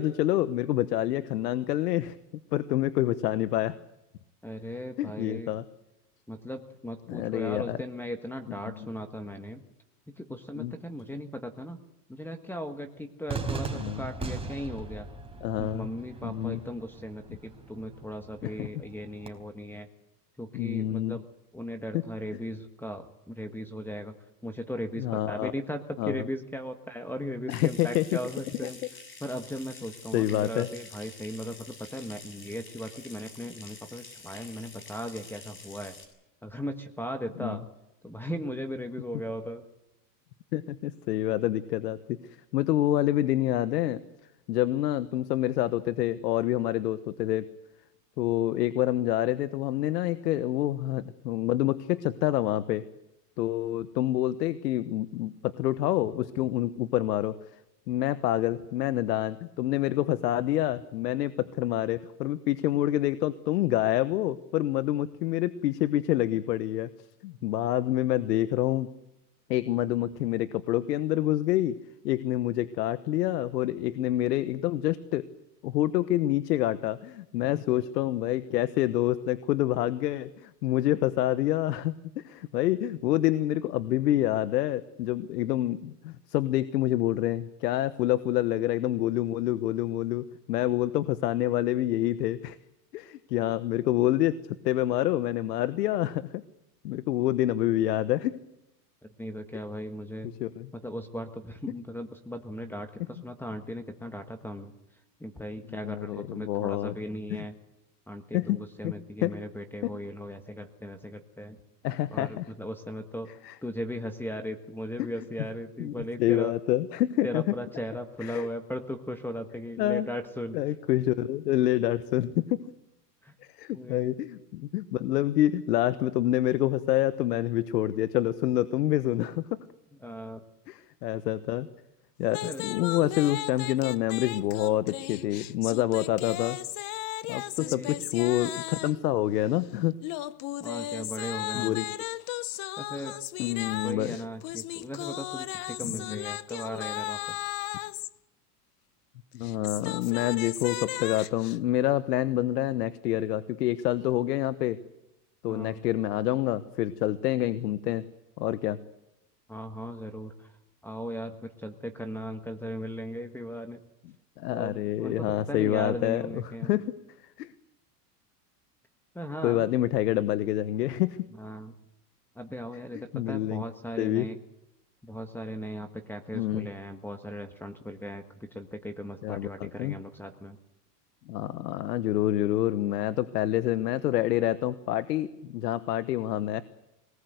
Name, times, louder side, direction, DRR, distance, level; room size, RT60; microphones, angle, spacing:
voice 1, 0.0-2.2 2.5-3.7 5.0-5.6 7.1-7.8 8.7-8.9 10.6-10.7 13.7-14.1 15.4-15.9 16.2-16.6 18.4-18.7 20.5-21.2 25.0-25.5 26.0-26.3 27.5-28.0 28.6-28.7 30.1-30.7 37.4-37.6 40.5-42.2 42.5-44.0 44.5-47.5 48.2-52.8 53.4-57.4 57.9-66.9 67.2-68.9 69.5-71.7 72.0-75.2 75.6-92.6 92.9-94.3 94.6-96.4 96.8-98.3 100.2-100.7 105.7-106.9 107.3-107.4 108.3-108.6 108.8-108.9 109.2-109.3 109.8-109.9 111.8-112.5 113.4-113.6 115.0-115.1 115.8-117.4 118.2-118.5 119.8-120.1 120.5-122.6 123.6-129.4 130.7-131.7 132.2-136.6 137.3-139.9 141.5-141.9 143.4-144.2 145.8-146.2 149.3-154.8 155.4-158.1 158.4-158.8 164.4-167.0 167.4-167.5 169.4-171.3 172.9-173.6 174.0-174.3 176.3-176.7 179.2-179.9 181.3-186.6, left 14 dB, 80° left, 14 dB, 1.2 m, -27 dB
voice 2, 4.4-5.5 6.3-9.6 10.1-11.8 12.1-15.1 15.6-19.9 20.4-21.2 21.5-24.1 24.4-28.8 29.2-35.9 36.4-37.6 38.0-39.7 99.2-100.3 100.7-104.7 105.2-107.5 108.1-111.6 112.1-113.3 113.6-116.5 117.2-120.6 123.2-123.3 123.7-124.1 130.0-130.4 132.4-132.6 137.6-138.0 140.6-141.8 142.8-143.2 143.8-147.4 155.5-155.8 159.5-160.5 160.8-163.8 164.5-166.7 169.1-169.7 171.4-171.7 172.3-174.4 175.0-180.6, equal, 5° left, 7 dB, 1.6 m, -37 dB
Cheering / Fireworks, 13.3-19.3, right 3 dB, 10° right, 4.2 m, -38 dB
Water tap faucet / Sink (filling or washing) / Trickle dribble, 27.5-36.0, left 4 dB, 25° left, 7.5 m, -48 dB
sound 1, 132.3-139.1 140.0-148.1 149.3-151.6, left 17 dB, 40° left, 0.9 m, -36 dB
24.5 x 19.5 x 8.0 m, 0.90 s
supercardioid pair, 125°, 48 cm